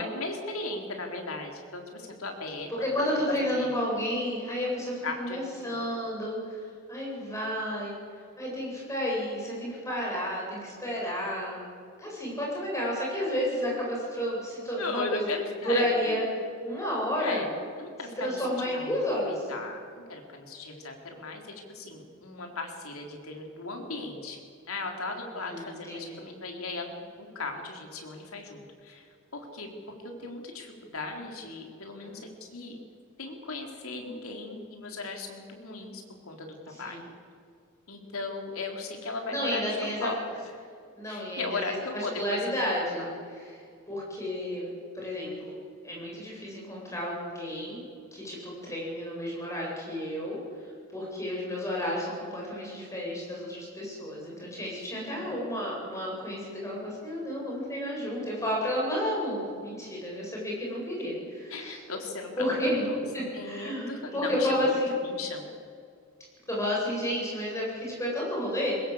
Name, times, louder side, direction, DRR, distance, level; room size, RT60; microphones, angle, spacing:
voice 1, 0.0-2.7 3.0-3.1 3.6-3.7 5.0-5.8 14.8-16.3 17.2-17.5 17.8-21.4 21.7-24.4 24.7-32.8 33.2-37.0 37.9-40.4 41.0-42.7 43.0-43.1 43.9-44.0 54.9-55.3 61.5-63.0 63.3-65.5, left 3 dB, 85° left, 3 dB, 3.8 m, -37 dB
voice 2, 2.8-6.6 6.9-8.0 8.4-11.6 12.0-15.3 15.6-16.2 16.6-17.4 18.2-19.5 25.4-26.2 32.0-32.1 36.7-37.0 39.3-40.1 40.9-41.5 41.9-43.6 43.9-45.5 45.8-47.8 48.1-50.4 50.9-61.8 62.4-62.8 63.1-64.9 66.5-68.8, equal, 15° left, -3 dB, 7.9 m, -31 dB
22.5 x 20.5 x 8.1 m, 2.2 s
head